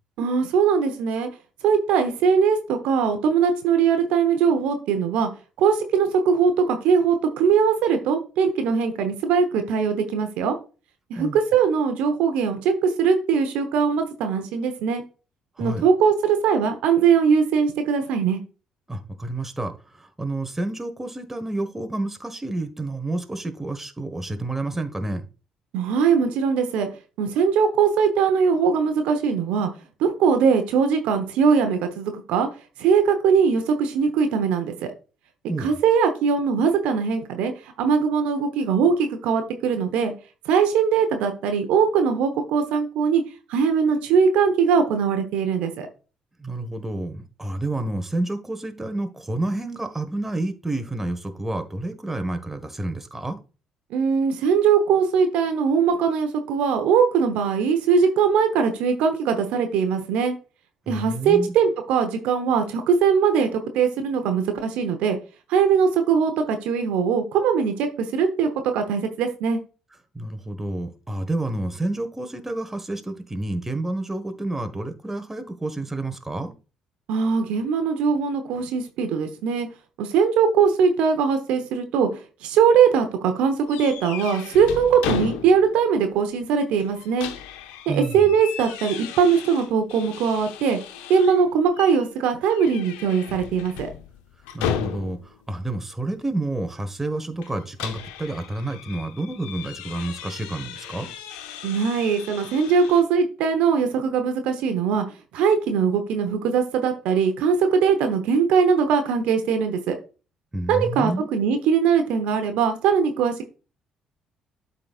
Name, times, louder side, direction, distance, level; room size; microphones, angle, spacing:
voice 1, 0.2-1.3 1.6-5.3 5.6-10.5 11.1-15.0 15.6-18.4 25.7-26.9 27.2-29.7 30.0-32.5 32.8-34.9 35.6-40.1 40.4-43.2 43.5-45.9 53.9-60.3 60.9-65.2 65.5-69.6 77.1-79.7 80.0-87.3 87.9-90.8 91.1-93.9 101.6-105.0 105.3-110.0 110.7-113.5, right 6 dB, 70° right, 0.9 m, -21 dB
voice 2, 18.9-25.3 35.5-35.7 46.4-53.4 60.9-61.5 70.1-76.5 87.9-88.2 94.5-101.1 110.5-111.3, right 2 dB, 15° right, 1.4 m, -29 dB
sound 1, 83.7-85.8 86.2-86.3 86.8-91.4 91.8-92.1 92.4-95.4 97.4-103.0, left 9 dB, 80° left, 0.8 m, -35 dB
12.5 x 4.1 x 2.4 m
hypercardioid pair, 50°, 2 cm